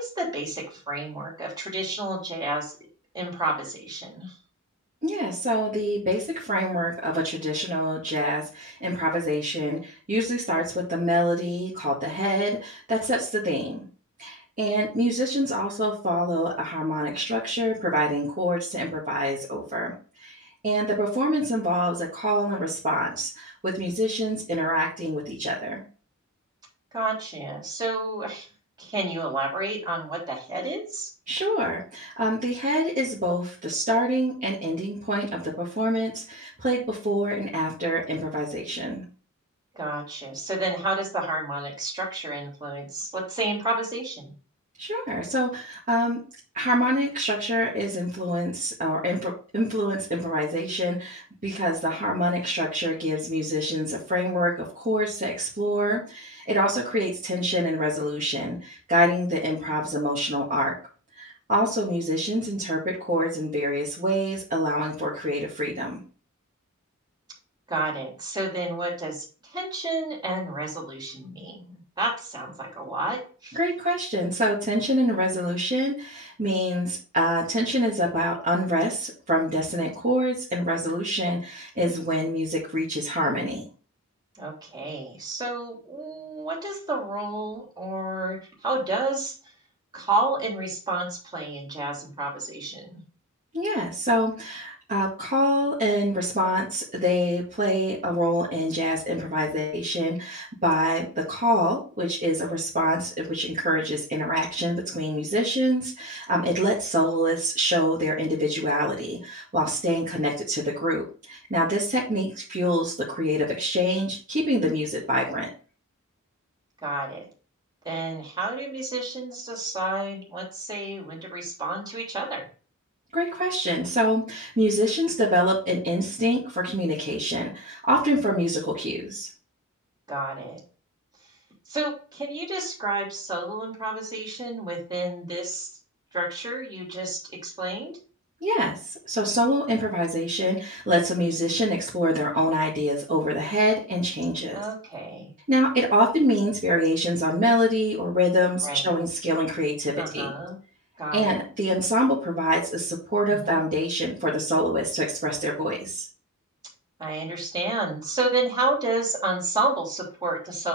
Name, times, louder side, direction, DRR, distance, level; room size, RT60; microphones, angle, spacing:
voice 1, 0.0-2.7 3.1-4.4 26.9-28.5 28.8-31.1 39.7-44.3 67.7-73.6 84.3-89.3 89.9-93.0 116.8-117.3 117.8-122.5 130.1-130.6 131.7-135.7 136.1-137.9 144.5-145.3 148.6-148.9 150.0-150.6 151.0-151.4 153.3-153.6 157.0-160.7, right 2 dB, 20° right, -2 dB, 3.1 m, -30 dB
voice 2, 5.0-13.9 14.2-19.9 20.2-20.4 20.6-25.8 31.3-39.0 44.8-46.2 46.5-60.7 61.2-66.0 73.5-83.7 93.5-115.5 123.1-129.3 138.4-144.6 145.5-150.3 151.1-156.1, equal, 40° right, -5 dB, 2.0 m, -25 dB
8.5 x 4.7 x 3.7 m, 0.37 s
head